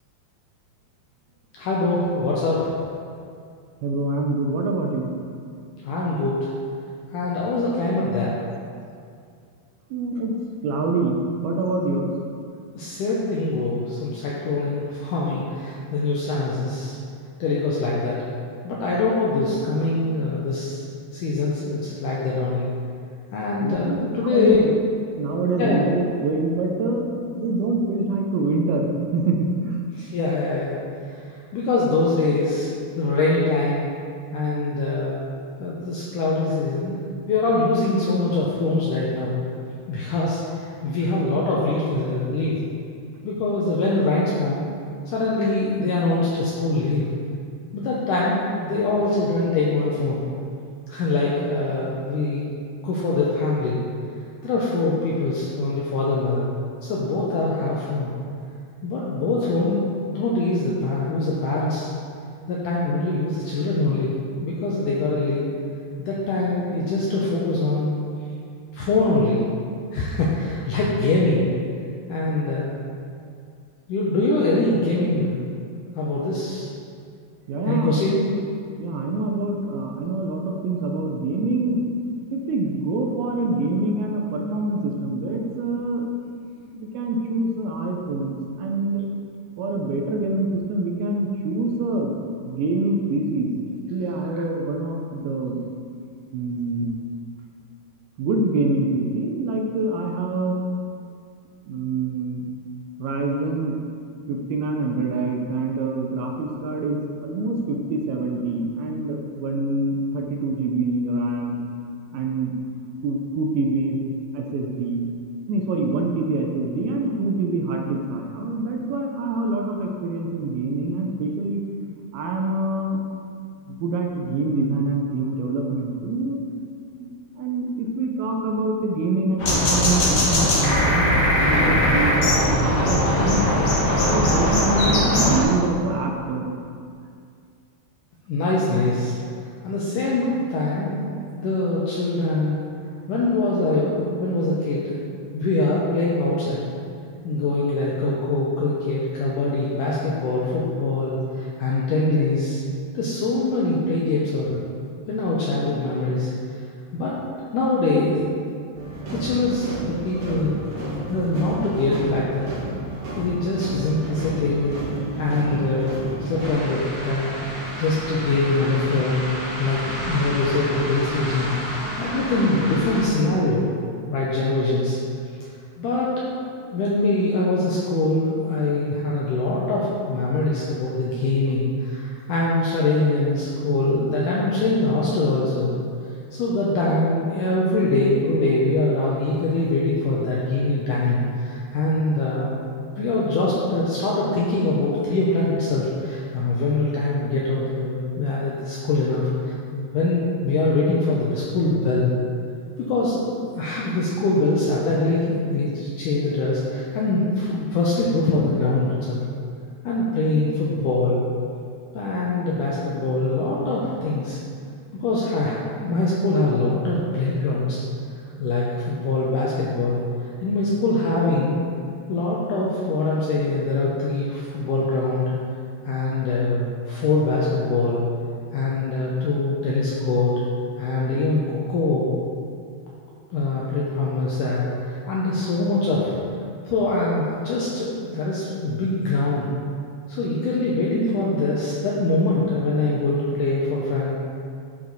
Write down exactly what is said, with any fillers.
Hi bro, what's up? Hey bro, I'm good. What about you? I'm good. And how is the climate there? Hmm, it's cloudy. What about yours? Same thing, bro. Some cyclone forming. The news channels is telling us like that. But I don't know this coming uh, this seasons. It's like that only. And uh, Hmm, today, nowadays, nowadays yeah, weather is going, but uh, we don't feel like winter. yeah, yeah, yeah. Because those days, the rainy time and uh, uh, this cloudy season, we are all using so much of phones right now because we have a lot of leaves. Uh, leave because when rains come, suddenly they announced a school leave. But that time, they all children take one phone, like uh, we go for the family. There are four peoples, only father mother, so both are have phone. But both don't don't use the pa- use the parents. That time only use the children only because they got a leave. That time it just to focus on phone only, like gaming. And uh, you do you any gaming about this? Yeah, Any yeah, question? yeah. I know about. Uh, I know a lot of things about gaming. If we go for a gaming and a performance system, let's uh, we can choose uh, iPhones, and for a better gaming system, we can choose uh, gaming P Cs. Actually, I have a, one of the mm, good gaming P C. Like uh, I have um, Ryzen fifty-nine hundred X, and uh, graphics card is almost fifty seventy, and one thirty-two G B RAM, and two, two T B S S D. No, sorry, one T B S S D and two T B hard disks I have. That's why I have a lot of experience in gaming, and especially I am uh, good at game design and game development too. And if we talk about the gaming and performance system, and for gaming, I am a kind of a actor. Nice, nice. And the same time, the children. When was I? When was a kid? We are playing outside, going like coco, cricket, kabaddi, basketball, football, and tennis. There's so many play games are there in our childhood memories. But nowadays, the children, the people, they're not to get like that. They just simplicity and uh, stuff like that. Just to game on the phone, like how you said, the PlayStation. Everything different scenario, right? Generations. But when we I was in school, I had a lot of memories about the gaming. I'm studying in school. That time I'm staying in hostel also. So that time every day, every day we are all eagerly waiting for that gaming time, and uh, we are just uh, started thinking about three o'clock itself. Uh, when will time get out? Uh, the school enough. When we are waiting for the school bell, because after the school bell suddenly we change the dress and f- firstly go for the ground itself and playing football and basketball, a lot of things. Because I, my school have a lot of playgrounds like football, basketball. In my school having lot of what I'm saying, there are three football ground and uh, four basketball and uh, two tennis court and even coco uh, platform is there, and there's so much of. So I'm just there is big ground. So eagerly waiting for this that moment when I'm going to play for fun.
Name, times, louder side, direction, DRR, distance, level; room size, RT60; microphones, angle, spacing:
voice 1, 1.6-2.7 5.8-6.5 7.1-8.3 12.7-17.0 17.4-18.2 18.6-20.9 21.1-22.7 23.3-24.7 25.6-25.8 30.0-30.8 31.3-32.7 33.0-33.9 34.3-35.2 35.6-37.0 37.3-39.3 39.9-42.6 43.2-44.6 45.1-47.1 47.7-50.2 50.9-52.5 52.8-53.8 54.4-56.5 56.8-58.1 58.8-61.9 62.5-64.1 64.4-65.5 66.0-67.9 68.7-69.4 69.9-71.5 72.1-72.8 73.9-75.4 75.9-76.7 77.7-78.2 138.3-139.2 139.6-142.6 143.1-145.0 145.3-146.6 147.2-152.6 152.9-154.6 155.1-156.3 156.9-157.1 157.5-158.3 159.1-160.6 161.1-162.5 163.2-164.8 165.2-167.3 167.8-169.2 169.6-171.5 172.0-173.7 174.0-175.0 175.8-176.3 176.6-185.7 186.3-192.6 193.0-202.1 202.8-209.2 209.8-211.2 211.9-214.4 214.9-217.8 218.4-220.0 220.4-221.7 222.1-225.3 225.8-228.0 228.5-230.4 230.8-232.1 233.3-236.2 236.7-239.5 240.1-244.2, left 2 dB, 80° left, -5 dB, 1.9 m, -23 dB
voice 2, 3.8-5.1 9.9-10.4 10.6-12.1 23.6-24.6 25.2-29.8 77.5-78.0 78.8-81.9 82.3-86.4 86.7-89.1 89.6-92.1 92.4-93.5 93.9-95.6 96.3-97.0 98.2-100.6 101.7-102.5 103.0-103.8 104.3-111.6 112.1-112.5 113.0-114.0 114.3-115.1 115.5-121.6 122.1-123.0 123.7-126.4 127.0-133.4 134.1-136.5, right 2 dB, 80° right, 2 dB, 2.5 m, -25 dB
sound 1, 129.4-135.4, left 1 dB, 55° left, 1.9 m, -19 dB
sound 2, 158.7-166.5, right 1 dB, 60° right, 2.8 m, -31 dB
sound 3, 166.4-173.1, equal, 45° right, 2.0 m, -31 dB
11.5 x 4.6 x 4.0 m, 2.3 s
omnidirectional pair, 4.7 m